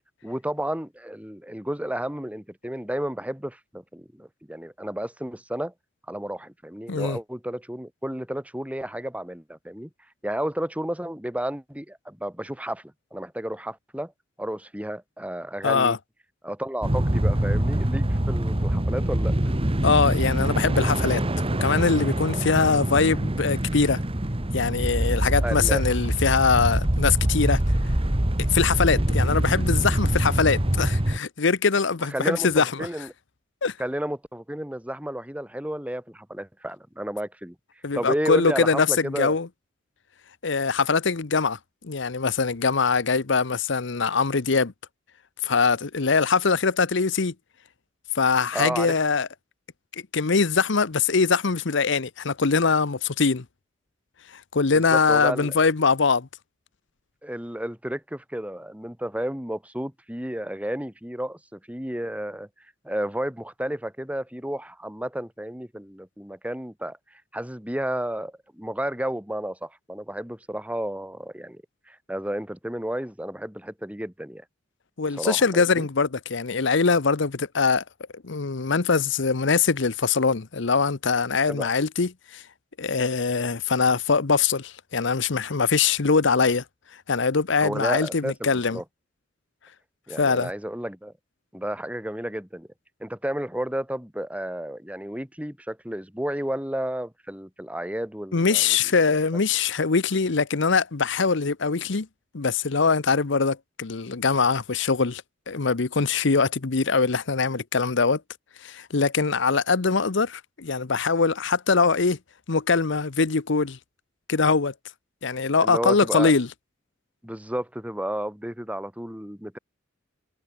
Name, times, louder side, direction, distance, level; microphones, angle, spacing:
voice 1, 0.2-5.7 6.1-9.9 10.2-14.1 14.4-15.9 16.4-19.3 25.4-25.8 32.1-33.1 33.8-37.6 37.9-39.3 48.5-48.9 54.7-55.6 57.2-62.5 62.8-67.0 67.3-71.6 71.9-74.4 75.1-75.9 81.5-81.7 87.6-88.8 90.1-91.1 91.5-92.7 93.0-98.8 99.1-99.2 115.6-116.3 117.2-119.6, right 1 dB, 5° right, 3.6 m, -32 dB
voice 2, 15.6-16.0 19.8-21.2 21.6-24.0 24.5-27.6 28.5-32.7 33.6-33.8 37.8-39.5 40.4-41.6 41.8-44.7 45.4-47.3 48.1-49.3 50.1-53.4 54.5-56.3 75.0-77.8 78.2-82.4 82.8-86.6 87.1-88.8 90.2-90.5 98.3-102.1 102.3-108.2 108.6-112.2 112.5-113.8 114.3-114.7 115.2-116.5, left 4 dB, 70° left, 0.9 m, -22 dB
sound 1, 16.8-31.2, right 1 dB, 30° right, 1.8 m, -24 dB
head